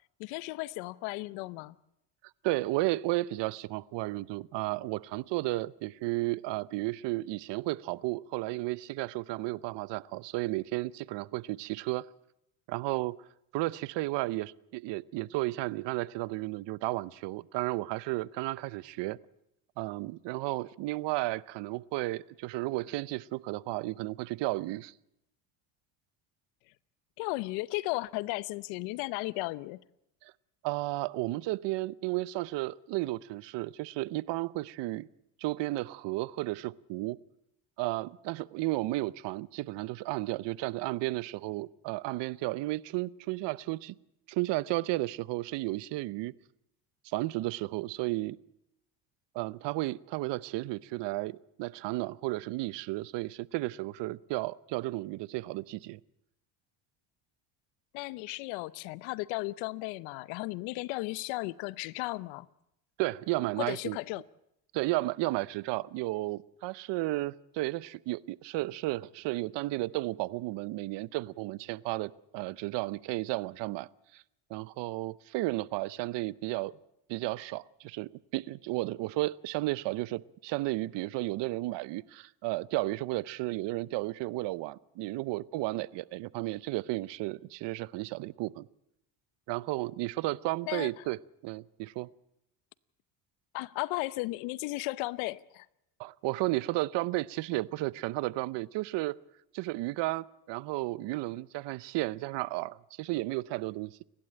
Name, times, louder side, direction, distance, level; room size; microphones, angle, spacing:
voice 1, 0.2-1.7 27.2-29.8 57.9-62.5 63.6-64.2 90.7-91.0 93.5-95.7, left 21 dB, 80° left, 0.9 m, -35 dB
voice 2, 2.4-12.1 12.7-13.2 13.5-19.2 19.8-24.9 30.2-30.3 30.6-35.1 35.4-37.2 37.8-43.9 44.3-46.3 47.0-48.4 49.3-56.0 63.0-64.0 64.7-74.2 74.5-76.7 77.1-88.7 89.5-92.1 96.0-99.2 99.5-104.0, right 19 dB, 65° right, 0.8 m, -33 dB
29.0 x 11.5 x 8.9 m
supercardioid pair, 100°, 46 cm